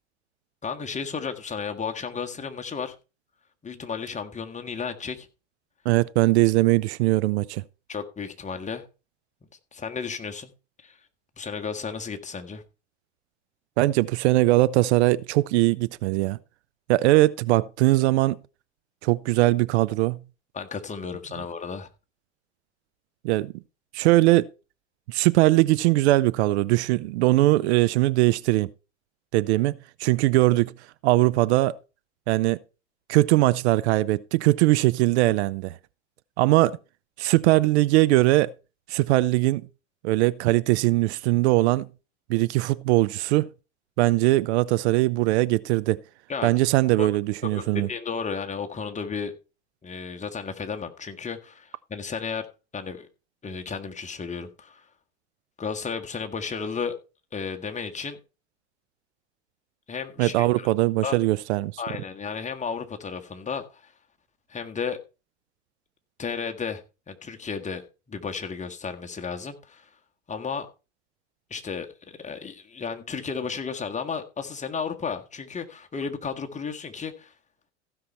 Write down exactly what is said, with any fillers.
Kanka şey soracaktım sana ya. Bu akşam Galatasaray'ın maçı var. Büyük ihtimalle şampiyonluğunu ilan edecek. Evet, ben de izlemeyi düşünüyorum maçı. Çok büyük ihtimalle. Sen ne düşünüyorsun? Bu sene Galatasaray nasıl gitti sence? Bence bu sene Galatasaray çok iyi gitmedi ya. Ya evet, baktığın zaman çok güzel bir kadro. Ben katılmıyorum sana bu arada. Ya şöyle, Süper Lig için güzel bir kadro. Düşün, onu e, şimdi değiştireyim dediğimi. Çünkü gördük Avrupa'da, yani kötü maçlar kaybetti. Kötü bir şekilde elendi. Ama Süper Lig'e göre Süper Lig'in öyle kalitesinin üstünde olan bir iki futbolcusu bence Galatasaray'ı buraya getirdi. Ya Bence sen de çok, böyle çok yok düşünüyorsun. dediğin doğru. Yani o konuda bir e, zaten laf edemem. Çünkü yani sen eğer yani e, kendim için söylüyorum. Galatasaray bu sene başarılı e, demen için hem Evet, şey Avrupa'da bir başarı tarafında göstermiş yani. aynen yani hem Avrupa tarafında hem de T R'de yani Türkiye'de bir başarı göstermesi lazım. Ama işte e, yani Türkiye'de başarı gösterdi ama asıl senin Avrupa. Çünkü öyle bir kadro kuruyorsun ki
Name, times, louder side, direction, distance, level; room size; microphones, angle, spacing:
voice 1, 0.6-2.9 3.6-5.3 7.9-8.8 9.7-10.5 10.8-11.0 11.4-12.6 20.5-21.9 46.3-46.5 47.0-47.1 47.5-49.3 49.8-52.5 52.7-53.1 53.4-54.9 55.6-57.0 57.3-58.2 59.9-60.7 61.0-61.2 61.8-63.9 64.5-65.0 66.2-67.8 68.1-69.9 70.3-70.7 71.5-77.3, left 5 dB, 20° left, 1.7 m, -33 dB
voice 2, 5.9-7.6 13.8-16.4 16.9-18.4 19.0-20.2 23.2-23.5 23.9-24.5 25.1-28.7 29.3-30.7 31.0-31.7 32.3-32.6 33.1-35.8 36.4-36.8 37.2-38.5 38.9-39.6 40.0-41.9 42.3-43.5 44.0-46.0 46.4-47.9 60.2-61.7, right 18 dB, 65° right, 0.6 m, -21 dB
15.5 x 5.7 x 4.3 m
hypercardioid pair, 80°, 35 cm